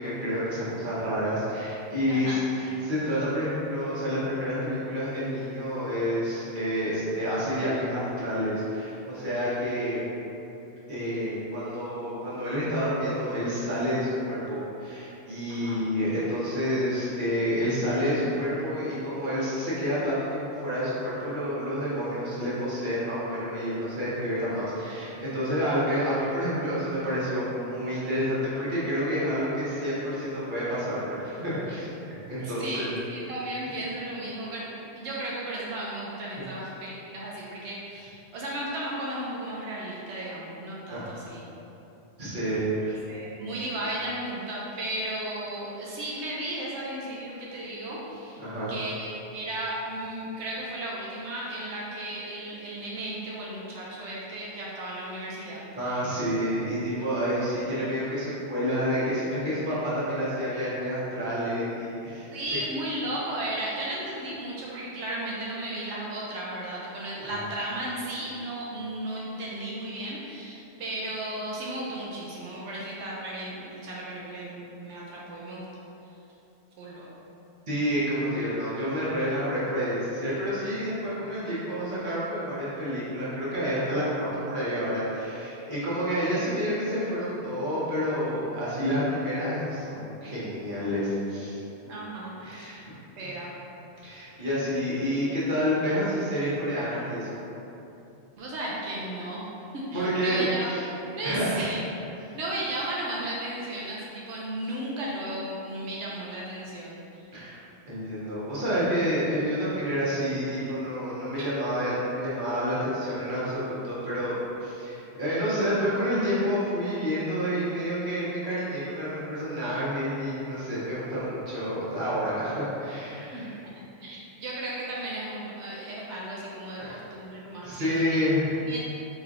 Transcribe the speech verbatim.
creo que se escuchan raras. Y se trata, por ejemplo, o sea, las primeras películas, el niño es, es- eh, hace viajes astrales. O sea que eh, cuando, cuando él está durmiendo, él sale de su cuerpo. Y entonces eh, él sale de su cuerpo y como él se queda tanto tiempo fuera de su cuerpo, lo- los demonios le poseen más o menos y uno se despierta más. Entonces a, eh, a mí, por ejemplo, eso me pareció muy interesante porque creo que es algo que cien por ciento puede pasar, ¿verdad? Sí, Entonces, sí, también pienso lo mismo. Pero yo creo que por eso también me gustan esas películas así, porque, o sea, me gusta más cuando es un poco más realista, digamos, no tanto ajá, así. sí, No sé, muy divaga ya no me gusta, pero sí me vi esa de Insidious que te digo, ajá, que era, mm, creo que fue la última en la que el, el nene este o el muchacho este ya estaba en la universidad. ah, sí, y tipo, ay, sí, tiene medio que secuelas de que, su- es que su papá también hacía viajes astrales y, Sí, y- muy loco era. Yo no entendí mucho porque claramente no me vi las otras, ¿verdad? Tipo, no- la ajá. trama en sí no, no entendí muy bien, pero sí me gustó muchísimo. Me parece que está re bien hecha la película y me atrapó y me gustó. Full luego. Sí, como te digo, no, yo me re enamoré por ahí de esa serie, pero sí, después con el tiempo sacaron pues varias películas, creo que hay hasta la cuatro por ahí ahora. Y como que ellas sí medio que se fueron todo, pero así las primeras son geniales. Ajá, sea. Y así, ¿y qué tal? ¿Ves así series coreanas y eso? Vos sabés que no. No me Porque, llama, no sé. No me llama nomás la atención, así tipo, nunca luego me llamó la atención. entiendo, vos sabés que yo, yo también era así, tipo, no, no me llamaba, no me llamaba la atención en absoluto, pero Eh, no sé, después con el tiempo fui viendo y medio que me encariñé con algunos personajes y no sé, me gusta mucho ahora. Yo creo que también es, un, eh, es algo así como de costumbre nomás, así. Es que Sí,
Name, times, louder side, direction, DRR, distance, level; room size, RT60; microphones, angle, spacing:
voice 1, 0.0-10.0 10.9-31.9 32.3-32.9 40.9-41.1 42.2-43.0 48.4-48.7 55.7-62.3 67.2-67.4 77.7-91.6 92.4-92.8 93.2-93.3 94.0-97.4 99.9-100.8 101.2-101.6 102.3-102.4 107.3-107.6 107.9-114.3 114.6-123.6 126.8-127.0 127.6-128.5, equal, 50° right, -10 dB, 1.2 m, -29 dB
voice 2, 2.1-2.4 15.5-15.8 32.4-41.4 43.1-48.4 48.7-55.6 62.3-75.8 76.8-77.1 91.8-92.9 93.2-93.5 98.4-99.5 99.7-100.7 101.1-101.8 102.3-107.3 111.4-111.5 123.3-123.5 123.7-128.3 128.5-128.8, right 1 dB, 85° right, -5 dB, 0.9 m, -35 dB
4.4 x 3.1 x 2.5 m, 2.9 s
omnidirectional pair, 1.1 m